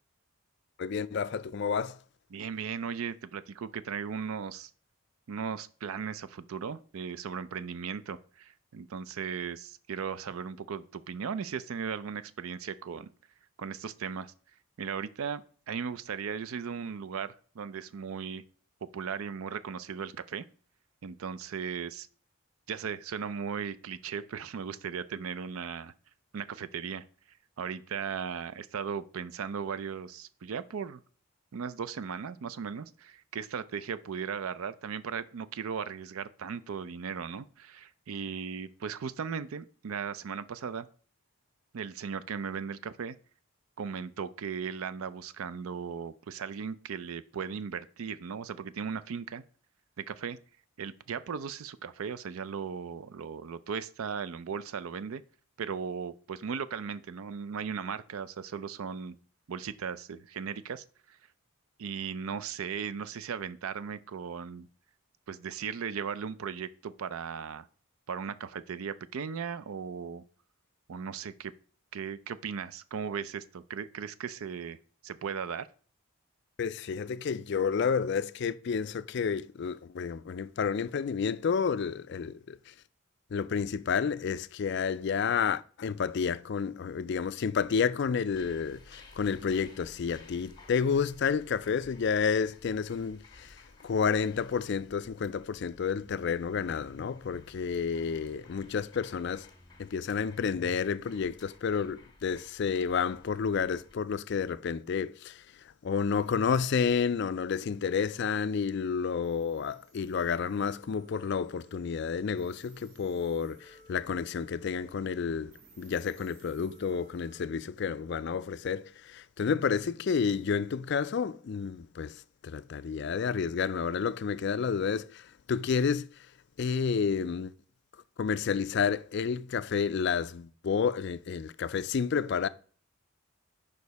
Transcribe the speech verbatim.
Muy bien, Rafa, ¿tú cómo vas? Bien, bien. Oye, te platico que traigo unos, unos planes a futuro de, sobre emprendimiento. Entonces, quiero saber un poco tu opinión y si has tenido alguna experiencia con, con estos temas. Mira, ahorita a mí me gustaría, yo soy de un lugar donde es muy popular y muy reconocido el café. Entonces, ya sé, suena muy cliché, pero me gustaría tener una, una cafetería. Ahorita he estado pensando varios, pues ya por unas dos semanas más o menos, qué estrategia pudiera agarrar, también para no quiero arriesgar tanto dinero, ¿no? Y pues justamente la semana pasada, el señor que me vende el café comentó que él anda buscando pues alguien que le puede invertir, ¿no? O sea, porque tiene una finca de café, él ya produce su café, o sea, ya lo, lo, lo tuesta, lo embolsa, lo vende, pero pues muy localmente, ¿no? No hay una marca, o sea, solo son bolsitas eh, genéricas y no sé, no sé si aventarme con, pues decirle, llevarle un proyecto para, para una cafetería pequeña o, o no sé qué, qué, qué opinas, ¿cómo ves esto? ¿Cre- ¿Crees que se, se pueda dar? Pues fíjate que yo la verdad es que pienso que l- bueno, bueno, para un emprendimiento el- el- lo principal es que haya empatía con, o digamos, simpatía con el, con el proyecto. Si a ti te gusta el café, eso ya es, tienes un cuarenta por ciento, cincuenta por ciento del terreno ganado, ¿no? Porque muchas personas empiezan a emprender en proyectos, pero de- se van por lugares por los que de repente o no conocen o no les interesan y lo, y lo agarran más como por la oportunidad de negocio que por la conexión que tengan con el, ya sea con el producto o con el servicio que van a ofrecer. Entonces me parece que yo en tu caso, mm, pues trataría de arriesgarme. Ahora lo que me queda la duda es, ¿tú quieres eh, comercializar el café, las bo- el, el café sin preparar?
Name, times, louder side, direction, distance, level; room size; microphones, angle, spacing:
voice 1, 0.8-2.0 76.6-82.7 83.3-99.5 99.8-126.3 126.6-127.5 128.2-132.5, left 6 dB, 50° left, 0.3 m, -30 dB
voice 2, 2.3-4.7 5.3-13.1 13.6-14.3 14.8-18.4 18.8-20.5 21.0-22.1 22.7-25.9 26.3-27.1 27.6-31.0 31.5-40.9 41.7-43.2 43.8-49.4 50.0-50.4 50.8-55.2 55.6-59.2 59.5-61.2 61.8-64.7 65.3-67.7 68.1-70.2 70.9-71.5 71.9-74.8 75.0-75.7, right 6 dB, 75° right, 0.4 m, -37 dB
sound 1, 88.3-104.0, left 2 dB, 20° left, 1.6 m, -56 dB
sound 2, 109.2-117.5, right 2 dB, 45° right, 0.9 m, -59 dB
6.7 x 5.3 x 4.1 m
head